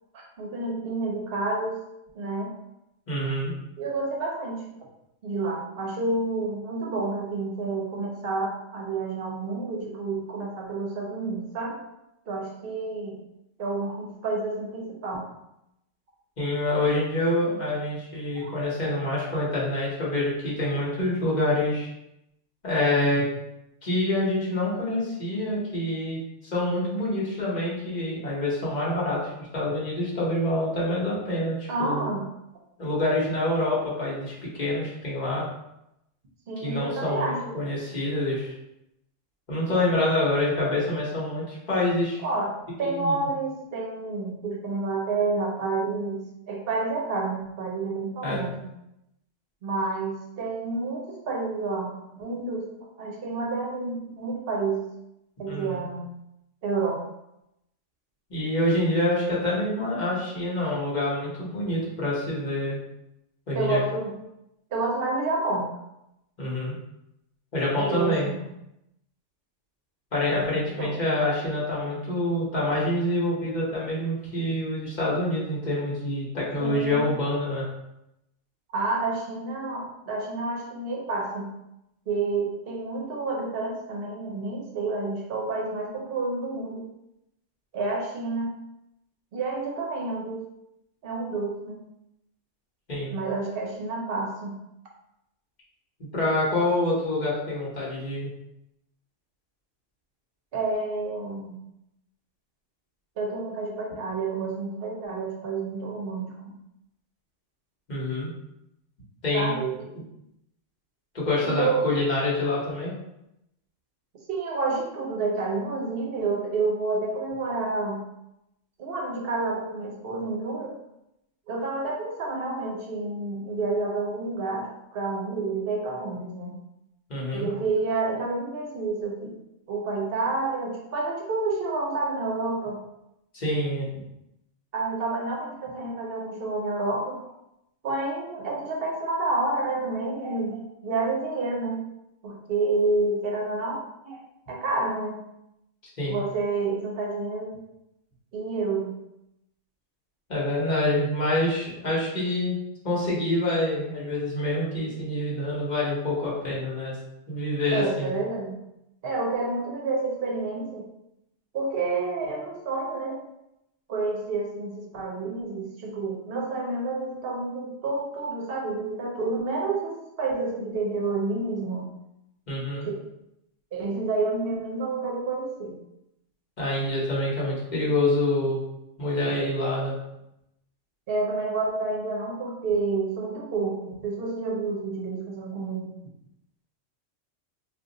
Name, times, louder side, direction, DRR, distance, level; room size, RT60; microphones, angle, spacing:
voice 1, 0.1-1.8 2.1-2.5 3.8-4.6 5.2-11.8 12.3-13.2 13.6-15.3 18.4-18.6 31.7-32.2 36.5-37.5 42.2-48.7 49.6-52.7 53.0-54.9 55.4-56.1 56.6-57.0 63.5-64.1 64.7-65.7 67.8-68.4 70.3-70.9 76.6-77.1 78.7-81.5 82.1-86.9 87.7-88.5 89.3-90.4 91.0-91.8 93.1-94.5 100.5-101.6 103.2-106.6 109.3-109.9 111.4-111.8 114.3-118.0 118.8-120.8 121.5-126.6 127.3-129.4 129.7-132.8 134.7-137.3 137.8-141.9 142.2-144.2 144.5-145.2 146.1-147.6 148.3-148.9 157.7-158.6 159.0-160.9 161.5-163.2 163.9-171.9 172.9-173.0 173.7-175.7 181.1-185.9, right 3 dB, 55° right, -1 dB, 0.8 m, -29 dB
voice 2, 3.1-3.5 16.4-21.9 22.6-23.3 23.8-32.1 32.8-35.5 36.6-38.5 39.5-42.2 42.8-43.3 48.2-48.5 55.5-55.8 58.3-62.8 63.5-63.8 66.4-66.8 67.5-68.3 70.1-77.7 92.9-93.1 96.0-98.3 107.9-108.3 109.2-109.6 111.1-112.9 127.1-127.5 133.3-133.9 146.0-146.2 150.3-152.6 152.8-157.0 157.3-158.1 172.5-172.9 176.6-178.6 179.0-180.0, left 1 dB, 35° left, -6 dB, 1.2 m, -26 dB
2.5 x 2.4 x 3.8 m, 0.85 s
omnidirectional pair, 1.3 m